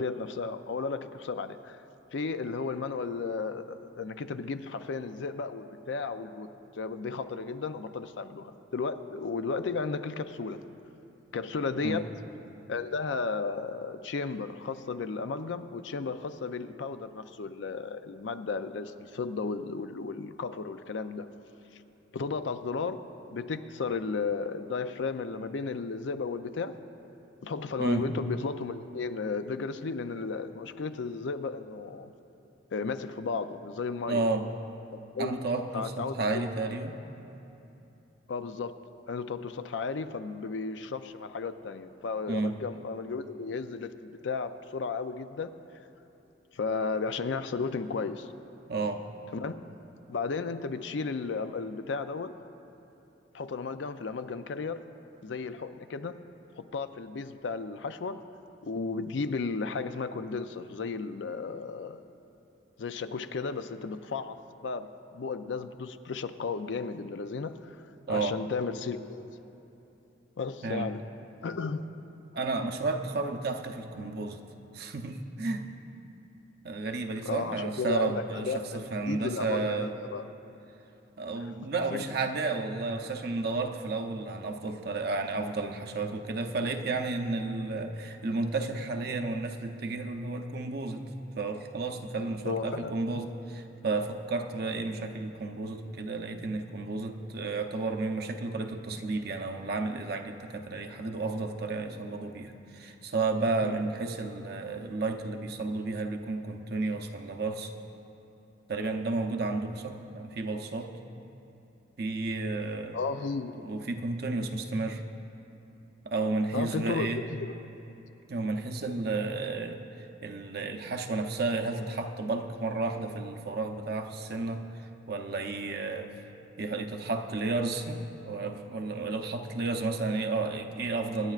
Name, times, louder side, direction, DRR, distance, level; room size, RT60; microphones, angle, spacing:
voice 1, 0.0-1.8 2.1-10.6 11.3-12.1 12.7-21.3 22.1-23.0 23.3-26.7 27.4-32.1 32.7-34.3 34.9-35.3 35.7-36.4 38.3-38.8 39.1-45.5 46.5-48.3 49.3-49.6 50.1-52.3 53.3-54.8 55.2-56.2 56.6-58.2 58.6-62.0 62.8-64.4 64.6-67.6 68.1-69.3 70.4-71.0 71.4-71.9 77.3-80.2 81.9-82.1 92.4-93.2 103.6-103.8 112.9-113.6 116.5-117.6, left 4 dB, 70° left, 10 dB, 0.5 m, -34 dB
voice 2, 34.1-34.5 35.2-37.0 42.3-42.6 48.7-49.0 68.1-68.4 70.6-70.9 72.3-74.4 74.7-75.6 76.6-79.9 81.2-91.1 91.4-107.7 108.7-110.9 112.0-113.0 113.5-115.0 116.0-117.2 118.3-119.8 120.2-124.6 125.1-126.1 126.6-131.3, right 3 dB, 55° right, 5 dB, 0.7 m, -32 dB
25.5 x 10.5 x 2.4 m, 2.9 s
head